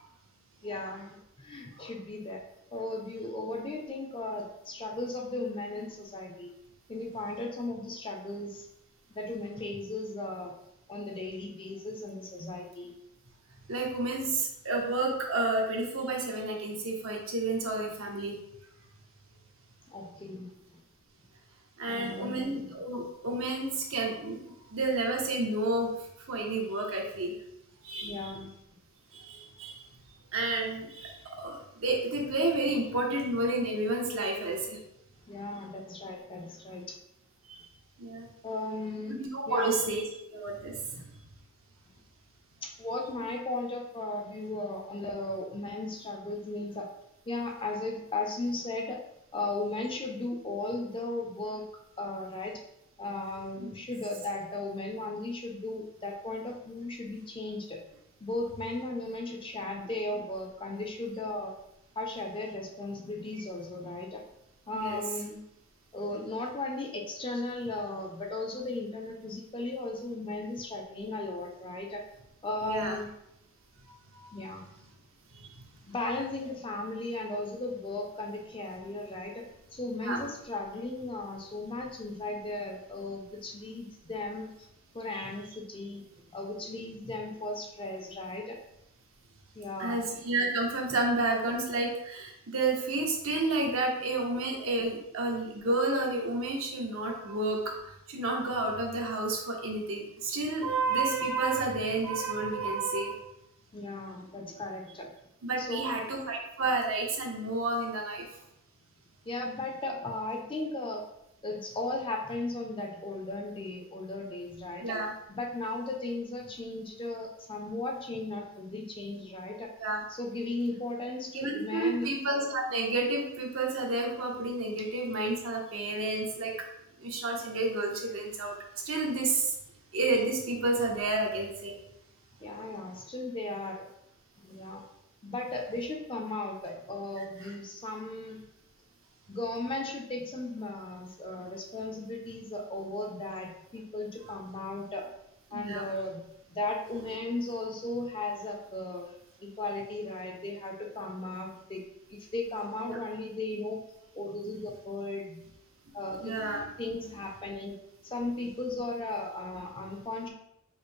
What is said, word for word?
Yeah, should be there. Uh, do you, what do you think uh, struggles of the women in society? Can you point out some of the struggles that women faces uh, on the daily basis in the society? Like women's uh, work uh, twenty-four by seven, I can say, for children or their family. Okay, and and women uh, women's can, they'll never say no for any work, I feel. yeah, And uh, they, they play a very important role in everyone's life, I'll say. yeah, that's right, that's right. Yeah. What do Um, you want to yeah, say about this? what my point of uh, view uh, on the women's struggles means, uh, yeah, as it as you said, uh, women should do all the work, uh, right? Um, should uh, that the women only should do that point of view should be changed. Both men and women should share their work and they should uh, have share their responsibilities also, right? Yes. Um, uh, not only external uh, but also the internal physically also women is struggling a lot, right? Yeah. um yeah, balancing the family and also the work and the career, right? So women are Yeah. struggling uh, so much inside there, uh, which leads them for anxiety, uh, which leads them for stress, right? Yeah, As we are come from some backgrounds, like they'll feel still like that a woman, a, a girl or a woman should not work, should not go out of the house for anything. Still, these people are there in this world, we can say. yeah, that's correct. But we So had to fight for our rights and move on in the life. yeah, but uh, I think uh, it's all happens on that older day, older days, right? Yeah, But now the things are changed, uh, somewhat changed, not fully changed, right? yeah. So giving importance to Even even men, people are negative. People are there who are putting negative minds on the parents. Like we should not send their girl children out. Still, this eh, these people are there, I can say. yeah, yeah, still they are, yeah. But uh, they should come out. Uh, some government should take some uh, s- uh, responsibilities uh, over that people to come out, uh, and Yeah. uh, that women's also has a uh, equality, right? They have to come out. They, if they come out Yeah. only, they know, oh, this is the world, uh, the Yeah. things happening. Some peoples are uh, uh, unconscious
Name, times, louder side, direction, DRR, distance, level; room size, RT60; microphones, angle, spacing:
voice 1, 0.6-2.4 2.7-6.5 6.9-8.7 9.1-10.6 10.9-12.9 19.9-20.8 21.8-22.6 28.0-28.5 35.3-37.0 38.4-39.2 39.5-39.7 40.9-41.0 42.6-46.9 47.3-49.0 49.3-51.6 52.0-52.6 53.0-57.8 58.2-61.5 62.0-64.2 64.7-65.4 65.9-72.0 72.4-73.1 74.3-74.6 75.9-79.5 79.7-84.5 84.9-86.0 86.3-88.6 89.6-90.0 103.7-105.1 105.6-106.1 109.3-111.0 111.4-115.0 115.3-119.7 120.1-122.1 132.4-133.9 134.4-134.8 135.2-138.4 139.3-145.1 145.5-146.2 146.5-149.1 149.4-151.8 152.1-153.8 154.1-155.4 155.9-156.3 156.8-157.8 158.0-160.3, left 2 dB, 25° left, 2 dB, 0.5 m, -36 dB
voice 2, 13.7-18.3 21.8-24.4 24.7-25.9 26.3-27.3 27.8-28.3 29.1-29.7 30.3-34.8 37.5-37.6 38.0-38.3 39.2-40.1 40.3-40.8 53.6-53.7 64.7-65.0 72.6-73.0 74.1-74.3 80.0-80.3 89.8-103.2 105.4-108.2 114.8-115.1 119.8-120.0 121.3-126.5 127.0-128.5 128.8-129.5 129.9-131.7 137.4-137.5 145.5-145.8 152.8-153.0 156.2-156.6, right 2 dB, 70° right, 0 dB, 1.0 m, -30 dB
5.1 x 2.2 x 4.4 m, 0.81 s
head